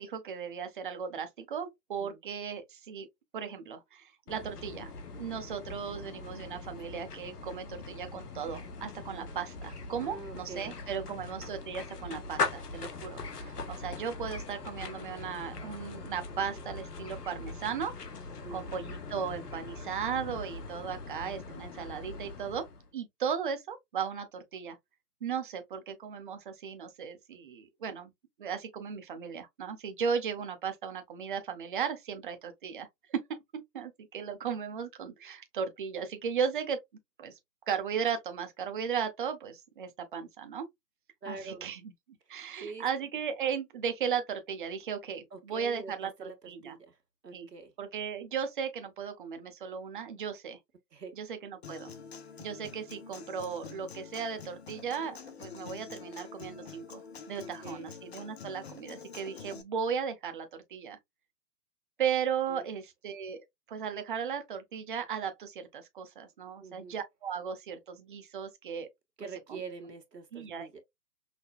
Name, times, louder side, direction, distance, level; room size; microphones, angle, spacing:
voice 1, 0.0-3.1 3.3-4.9 5.2-17.9 18.5-22.6 22.9-24.8 25.2-28.1 28.4-33.2 33.5-36.8 37.2-37.3 37.7-40.7 41.3-41.9 42.3-46.8 47.3-47.5 47.8-50.6 51.2-51.9 52.4-57.0 57.3-61.0 62.0-68.9 69.5-69.6 70.3-70.8, right 7 dB, 30° right, 0.8 m, -36 dB
sound 1, 4.3-22.9, left 3 dB, 70° left, 1.1 m, -41 dB
voice 2, 10.0-10.8 18.3-18.7 41.2-41.7 42.5-42.9 45.3-47.0 47.2-47.7 50.9-51.2 57.4-57.9 62.5-62.7 66.6-67.0 69.2-70.8, right 4 dB, 75° right, 1.5 m, -45 dB
Human voice / Acoustic guitar, 51.6-59.6, left 6 dB, 40° left, 0.6 m, -47 dB
5.8 x 2.2 x 2.3 m
figure-of-eight pair, 140°, 49 cm